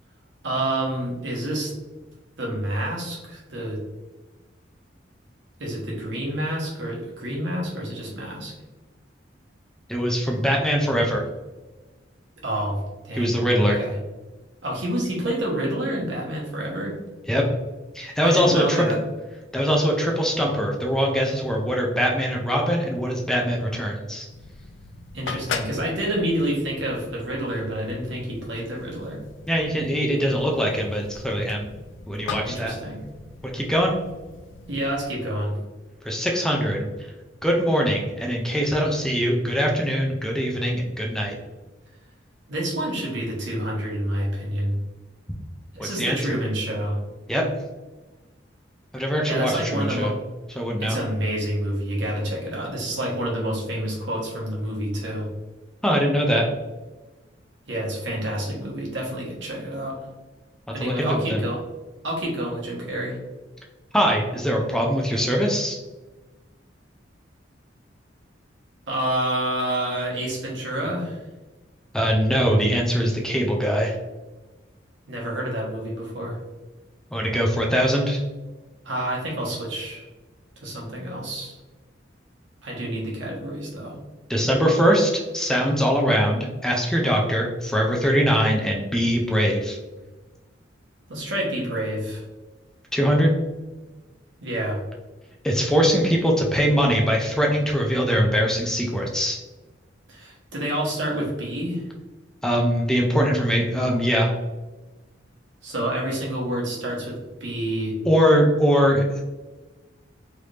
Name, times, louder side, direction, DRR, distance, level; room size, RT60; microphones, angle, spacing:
voice 1, 0.4-1.7 2.4-3.8 5.6-8.5 12.4-13.4 13.6-14.0 14.6-17.0 18.2-19.0 25.1-29.2 32.4-33.0 34.7-35.6 42.5-44.8 45.7-47.0 49.3-50.1 50.8-55.3 57.7-60.1 60.7-61.6 62.0-63.2 68.9-71.2 75.1-76.4 78.8-80.1 80.6-81.6 82.6-83.9 91.1-92.2 94.4-94.8 100.1-101.8 105.6-107.9, right 1 dB, 75° right, -3 dB, 1.1 m, -28 dB
voice 2, 9.9-11.2 13.2-13.8 17.3-17.4 17.9-18.9 19.5-24.3 29.5-31.7 32.1-32.7 33.4-34.0 36.0-36.9 37.4-41.3 46.0-46.4 47.3-47.4 48.9-50.1 50.6-51.0 55.8-56.5 60.8-61.4 63.9-65.8 71.9-74.0 77.1-78.2 84.3-89.8 92.9-93.4 95.4-99.4 102.4-104.3 108.0-109.2, equal, 5° left, -1 dB, 0.4 m, -22 dB
sound 1, 24.3-35.1, left 5 dB, 75° left, 0.3 m, -39 dB
3.2 x 2.6 x 3.1 m, 1.2 s
head